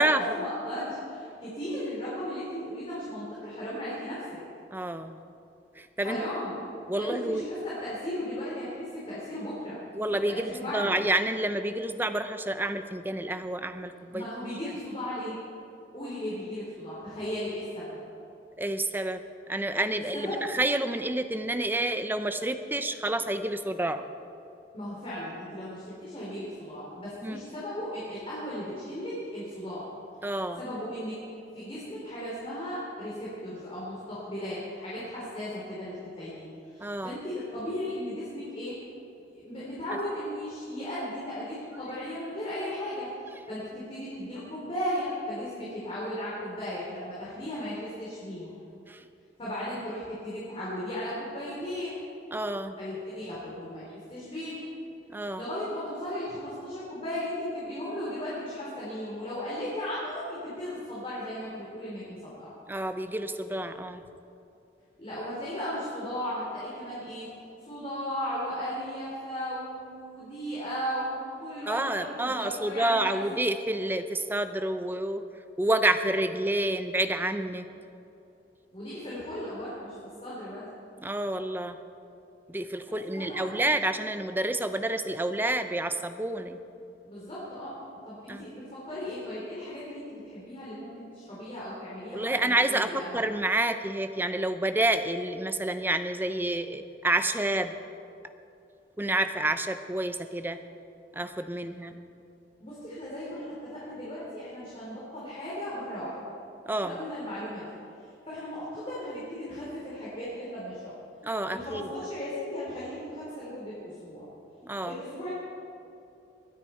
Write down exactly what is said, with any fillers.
فعلًا. ما أقدرش، كتير الرقم اللي أنتِ بتقوليه ده مش منطقي، حرام عليكِ نَفْسِك. آه. طَب أنتِ حرام، ده ما والله تشوفيش أصلًا تأثيره دلوقتي هتحسّي بتأثيره بُكرة، والله بييجي لي هتحسّي بوقت صداع، يعني أنا لمّا بييجي لي صداع باروح أش أعمل فنجان القهوة، أعمل كوباية ما هو بييجي لِك صداع ليه؟ قولي ليه بييجي لِك صداع، تخيّلي إيه السبب؟ إيه السبب؟ أنا أنا اللي باتخيّله من قِلّة إن أنا إيه، لو ما شربتش خلاص هييجي لي صداع. ما هو فعلًا أنتِ لو ما شربتيش هييجي لِك صداع، بس مش إمم. سببه ال القهوة اللي بتشيل لِك الصداع، آه. سببه إنِّك في جسمِك حاجة اسمها receptors أو مستقبلات، حاجات حسّاسة كده للكافيين، فأنتِ آه. الطبيعي إن جسمِك إيه، م حس متعوّد إنه يش يأدّي تأديته الطبيعية من غير أي حاجة، فأنتِ تبتدي تدّي له كوباية، فجسمِك يتعوّد على الكوباية، فلمّا تاخديها ما يحسّش بيها، فبعدين تروحي تبتدي تعوّديه على كوبايتين، آه. فيبتدي ياخدهم ما يحسّش بيهم. آه. لغاية ما توصلي للخمستاشر كوباية اللي أنتِ بتدّيهم له ودلوقتي مش حاسة بيهم، ولو قلّيتِ عنهم تبتدي تصدّعي زي ما أنتِ بتقولي إنِّك مصدّعة. آه، بييجي لي صداع، آه. لأ، وهتلاقيه بقى مش صداع، هتلاقيه كمان إيه، صداع وأريَفة وضيقة وطول الوقت آه، كده آه، بتزفّري على صداع نَفْسِك. وضيق في ال في الصدر و ووجع في الرجلين بعيد عنِّك. وضيق في الخُلْق برضه مش في الصدر بس. آه والله، ضيق في الخُلق بس من هو الأولاد عشان أنا مُدرِّسة وبادرّس الأولاد بيعصّبوني. بالضبط آه. طَب أنتِ آه. بتفكّري إيه طيب، إيه الحاجات اللي أنتِ بتحبّيها اللي ممكن تشربيها أو تعمليها والله أنا بدل عايزة أفكّر القهوة؟ معاكِ هيك يعني لو بدائل مثلًا يعني زي أعشاب، تكوني عارفة أعشاب كويسة كده آخُد منها. بُصّي، إحنا زي ما إحنا اتفقنا دلوقتي إحنا مش هنبطّل حاجة مرّة واحدة، إحنا آه. قُلنا المعلومة دي، فإحنا مؤقتًا هنبتدي نخفِّف الحاجات اللي إحنا بنشربها، آه أكيد. الخمستاشر يا ستّي هنخلّيهم خمسة لمدة أسبوع، آه. الأسبوع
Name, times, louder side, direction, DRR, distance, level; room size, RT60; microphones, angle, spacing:
voice 1, 0.0-4.4 6.0-6.6 6.9-9.9 10.3-10.9 14.1-15.4 15.9-18.0 20.1-20.4 24.7-29.9 30.6-31.2 31.5-38.8 39.3-43.1 43.5-48.5 49.4-52.1 52.8-54.6 55.4-62.5 65.0-67.3 67.6-73.2 78.7-80.6 83.2-83.6 87.0-87.8 88.0-93.2 102.6-106.3 106.7-107.7 108.3-111.0 111.5-114.3 114.8-115.3, equal, 35° left, -8 dB, 3.5 m, -36 dB
voice 2, 4.7-5.1 5.8-6.2 6.9-7.5 9.9-14.2 18.6-19.2 19.5-24.0 27.2-27.4 30.2-30.6 36.8-37.2 48.9-49.0 52.3-52.7 55.1-55.4 62.7-64.0 71.7-75.2 75.6-77.7 81.0-81.8 82.5-86.6 88.3-88.4 92.1-97.8 99.0-100.6 101.1-101.9 106.7-107.0 111.2-111.8 114.6-115.0, right 1 dB, 10° right, 9 dB, 0.6 m, -29 dB
21.5 x 10.0 x 4.5 m, 2.7 s
head